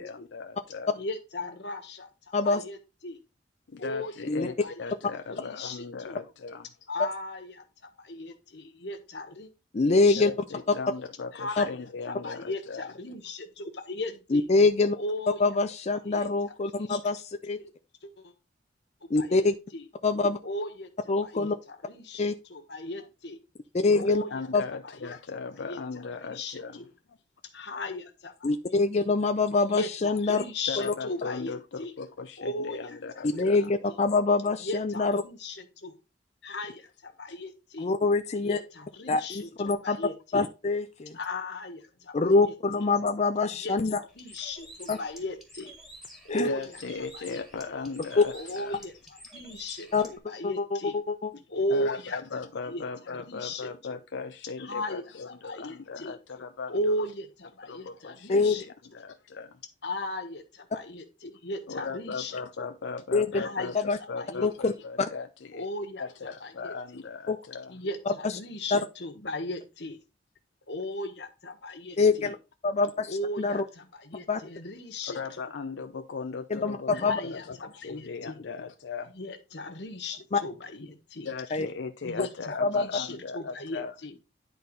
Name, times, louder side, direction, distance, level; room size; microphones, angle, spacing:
voice 1, 0.0-1.0 3.7-6.7 10.2-12.9 23.9-26.8 27.1-27.2 30.7-33.7 39.7-39.8 46.4-48.8 51.7-57.1 57.6-58.7 58.9-59.6 61.7-65.7 66.0-67.8 75.1-79.1 81.2-83.9, left 4 dB, 85° left, 0.5 m, -38 dB
voice 2, 0.9-2.8 3.0-3.2 3.8-4.1 4.6-4.7 5.3-6.2 6.9-7.6 8.0-9.5 9.8-10.6 11.3-14.4 15.0-15.4 16.1-16.3 16.6-17.0 17.6-17.7 18.2-18.3 19.2-19.8 20.4-20.9 21.2-23.4 24.0-24.3 24.8-25.1 25.6-25.8 26.2-26.9 27.5-29.1 29.6-31.9 32.4-33.2 33.5-33.6 34.6-35.9 36.4-37.9 38.3-40.5 41.1-42.9 43.5-45.7 46.2-46.7 47.1-47.4 48.3-51.0 51.3-52.2 52.7-52.8 53.3-53.7 54.6-56.1 56.7-58.7 59.8-62.3 63.3-63.7 64.2-64.5 65.5-67.0 67.7-70.0 70.7-72.3 73.1-75.2 76.9-78.4 79.1-81.3 82.0-84.1, left 1 dB, 70° left, 1.5 m, -36 dB
voice 3, 9.7-10.3 11.6-11.7 14.3-15.0 15.4-17.2 17.5-17.6 19.1-19.5 20.0-20.4 21.1-21.6 22.2-22.3 23.7-24.2 24.5-24.6 28.4-30.4 30.8-30.9 33.3-35.2 37.8-38.6 39.1-40.0 40.3-41.1 42.1-44.0 44.9-45.0 46.3-46.5 48.2-48.3 49.9-50.0 50.4-51.3 58.3-58.5 63.1-63.4 63.9-64.0 64.4-64.7 67.3-67.4 68.7-68.8 72.0-72.4 72.6-73.6 74.3-74.4 76.5-77.1 80.3-80.4 81.5-81.7 82.6-82.8, left 3 dB, 40° left, 0.5 m, -24 dB
Bird, 44.1-50.2, equal, ahead, 1.9 m, -49 dB
10.5 x 4.1 x 4.0 m
head